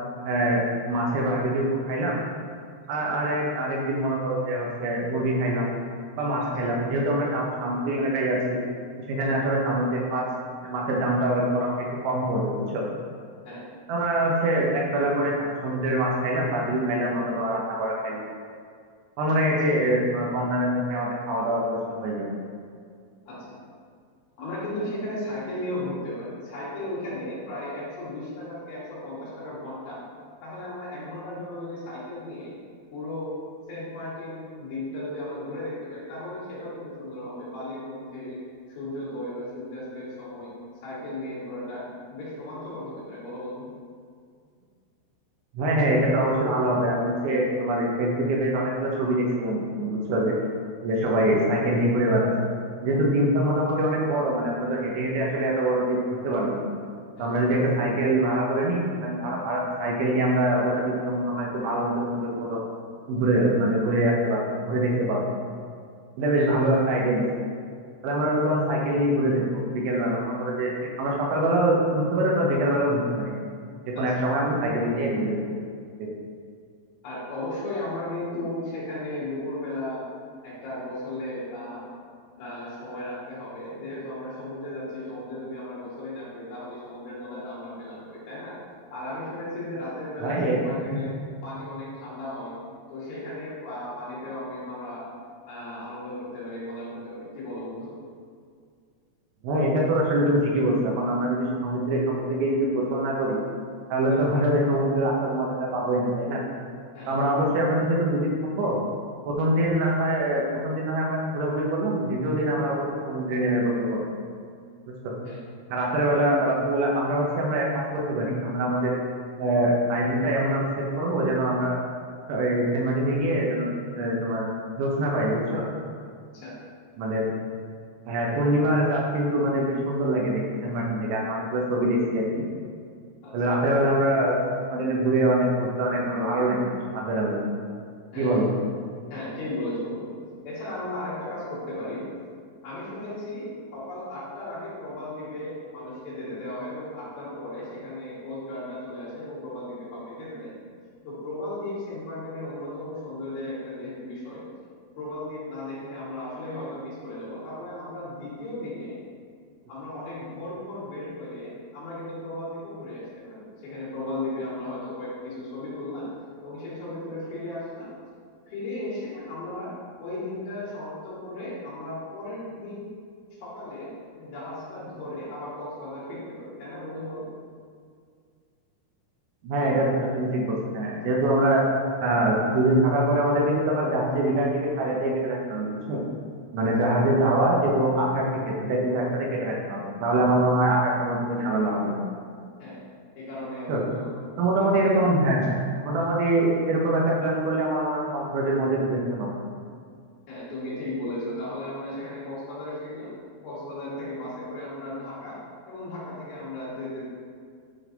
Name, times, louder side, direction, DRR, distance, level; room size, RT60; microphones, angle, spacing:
voice 1, 0.3-2.2 2.9-5.7 6.2-8.6 9.1-10.3 10.6-11.8 12.0-12.8 13.9-18.2 19.2-22.3 45.5-50.3 50.8-52.3 52.8-56.6 57.2-62.6 63.1-65.2 66.2-67.3 68.0-73.3 73.9-75.4 76.0-76.1 90.2-90.6 90.9-91.0 99.4-103.4 103.9-106.4 107.1-108.8 109.3-114.0 115.0-115.1 115.7-119.0 119.4-120.7 121.0-121.7 122.3-125.6 127.0-127.3 128.1-132.4 133.3-134.4 134.7-137.4 138.2-138.5 179.4-181.6 182.0-186.0 186.5-192.0 193.7-193.8 194.4-195.5 195.8-199.3, right 1 dB, 75° right, -2 dB, 3.1 m, -24 dB
voice 2, 6.4-6.7 9.2-9.4 13.5-13.6 23.3-23.6 24.4-30.0 30.4-32.5 32.9-33.3 33.7-38.4 38.7-40.5 40.8-41.9 42.1-43.7 57.2-57.3 66.4-66.5 73.9-74.1 77.0-80.1 80.4-81.9 82.4-88.5 88.9-91.1 91.4-92.6 92.9-95.1 95.5-97.9 107.0-107.1 115.2-115.4 126.3-126.5 133.2-133.4 138.1-138.5 139.1-140.2 140.5-142.1 142.6-150.6 151.1-154.4 155.0-159.0 159.7-166.1 166.4-167.9 168.5-169.7 170.0-172.9 173.4-173.9 174.2-177.3 192.6-192.8 193.2-194.1 194.6-195.0 200.3-203.1 203.4-205.4 205.7-207.1, left 1 dB, 70° left, -8 dB, 4.2 m, -35 dB
10.0 x 3.9 x 3.9 m, 2.1 s
omnidirectional pair, 5.7 m